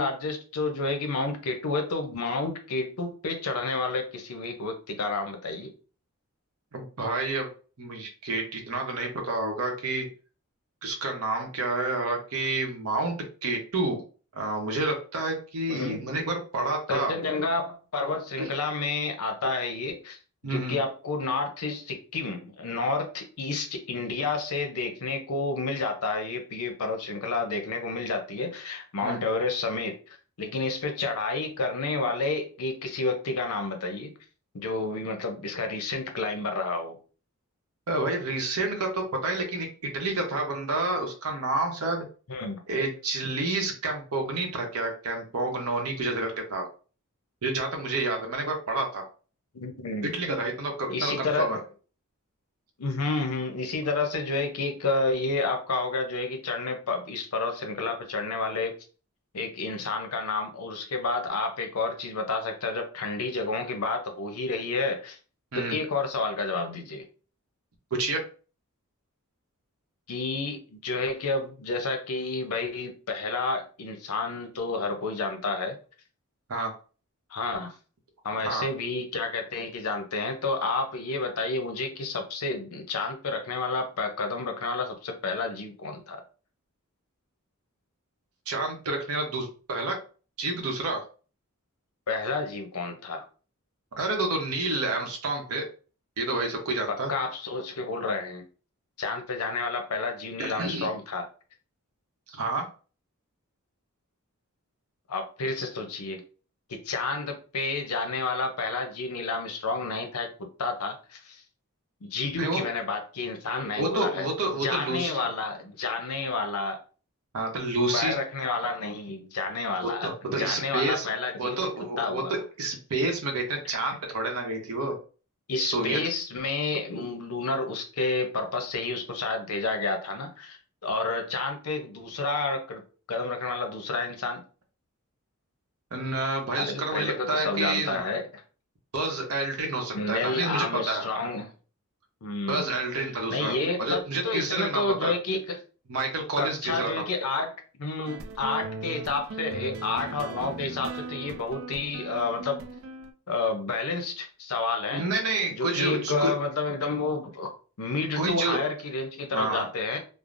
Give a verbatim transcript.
Largest जो जो है कि माउंट केटू है, तो माउंट केटू पे चढ़ने वाले किसी एक व्यक्ति का नाम बताइए। अब भाई अब मुझे केट इतना तो नहीं पता होगा कि किसका नाम क्या है, हालांकि माउंट केटू अ, मुझे लगता है कि हम्म मैंने एक बार पढ़ा था। कंचनजंगा पर्वत श्रृंखला में आता है ये, जो कि हम्म। आपको north east Sikkim, north east India से देखने को मिल जाता है। ये ये पर्वत श्रृंखला देखने को मिल जाती है माउंट हम्म। एवरेस्ट समेत। लेकिन इस पे चढ़ाई करने वाले ये किसी व्यक्ति का नाम बताइए, जो भी मतलब इसका रिसेंट क्लाइंबर रहा हो। अ, भाई रिसेंट का तो पता ही, लेकिन एक इटली का था बंदा, उसका नाम शायद हम्म एचलीस कैंपोगनी था, क्या कैंपोगनोनी कुछ ऐसे करके था, ये जहां तक मुझे याद है, मैंने एक बार पढ़ा था। हम्म। इटली का था, इतना तो इतना तो इसी कंफर्म तरह, है। हम्म हम्म इसी तरह से जो है कि एक ये आपका हो गया जो है कि चढ़ने प- इस पर्वत श्रृंखला पे चढ़ने वाले एक इंसान का नाम। और उसके बाद आप एक और चीज बता सकते हैं, जब ठंडी जगहों की बात हो ही रही है, तो हम्म। एक और सवाल का जवाब दीजिए पूछिए। कि जो है कि अब जैसा कि भाई पहला इंसान तो हर कोई जानता है। हाँ हाँ, हम ऐसे हाँ। भी क्या कहते हैं कि जानते हैं। तो आप ये बताइए मुझे कि सबसे चांद पे रखने वाला प- कदम रखने वाला सबसे पहला जीव कौन था। चांद पे रखने वाला दूस, पहला जीव, दूसरा? पहला जीव कौन था। अरे तो, तो नील आर्मस्ट्रांग थे, ये तो भाई सब कोई जानता है। पक्का आप सोच के बोल रहे हैं चांद पे जाने वाला पहला जीव नील आर्मस्ट्रांग था। हाँ। आप फिर से सोचिए कि चांद पे जाने वाला पहला जीव नील आर्मस्ट्रांग नहीं था, एक कुत्ता था। जीव नहीं वो की मैंने बात की, इंसान नहीं वो तो बोला है। वो तो वो तो जाने लूस वाला, जाने वाला, हाँ तो लूसी। पैर रखने वाला नहीं, जाने वो वाला। तो वो तो जाने वाला स्पेस, पहला वो जीव तो कुत्ता वो तो हुआ। स्पेस में गई थी, चांद पे थोड़े ना गई थी वो। सोवियत। स्पेस में लूनर उसके पर्पस से ही उसको शायद भेजा गया था ना। और चांद पे एक दूसरा क- कदम रखने वाला दूसरा इंसान, न, भाई आदमी उसका तो मुझे पहले को तो लगता है सब कि जानता है, बज एल्ड्रिन हो सकता है, नेल काफी मुझे पता है। आर्मस्ट्रांग। बज हम्म एल्ड्रिन था नहीं, दूसरा। ये मुझे तब मुझे तो तीसरे का इसमें नाम तो जो पता है, है कि माइकल कॉलिंस कक्षा तीसरा जो है था। कि आठ, हम्म आठ के हिसाब से ए, आठ और नौ के हिसाब से तो ये बहुत ही अ, मतलब बैलेंस्ड सवाल है, नहीं नहीं, जो कुछ कि एक कुछ अ, मतलब एकदम वो मिड कोई टू जो हायर की रेंज की तरफ हाँ, जाते हैं।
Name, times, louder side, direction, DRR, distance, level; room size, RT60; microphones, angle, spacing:
voice 1, 0.0-5.7 15.7-16.0 16.9-20.2 20.4-30.0 30.4-34.1 34.5-37.0 42.3-42.6 49.5-50.1 50.9-51.5 52.8-58.7 59.3-65.2 65.5-67.0 70.1-75.7 77.3-77.7 78.2-86.2 92.1-93.2 96.9-98.4 99.0-101.3 105.1-106.2 106.7-111.4 112.0-116.8 117.9-121.6 122.0-122.3 123.6-123.7 125.5-132.8 133.1-134.4 136.6-138.2 139.9-141.5 142.2-142.7 143.3-145.6 146.4-147.5 147.8-152.6 153.3-155.0 155.5-157.5 157.8-160.0, left 3 dB, 80° left, 5 dB, 0.6 m, -30 dB
voice 2, 6.7-7.5 7.8-10.1 10.8-14.0 14.3-17.1 18.4-18.5 20.4-20.8 29.0-29.2 37.9-42.1 42.7-46.7 47.4-49.0 50.0-51.6 65.5-65.8 67.9-68.2 76.5-76.7 78.4-78.7 88.5-90.0 90.4-91.1 94.0-95.7 96.2-97.1 100.4-100.9 102.3-102.7 112.4-112.6 113.8-115.1 117.3-118.2 119.8-121.1 121.4-125.0 125.6-126.0 135.9-138.0 138.9-141.0 142.5-145.1 145.9-147.0 154.9-156.3 158.2-158.6 159.3-159.7, right 2 dB, 80° right, 2 dB, 0.8 m, -29 dB
sound 1, 148.1-153.1, right 4 dB, 60° right, 0.4 m, -38 dB
3.2 x 2.0 x 2.5 m, 0.36 s
head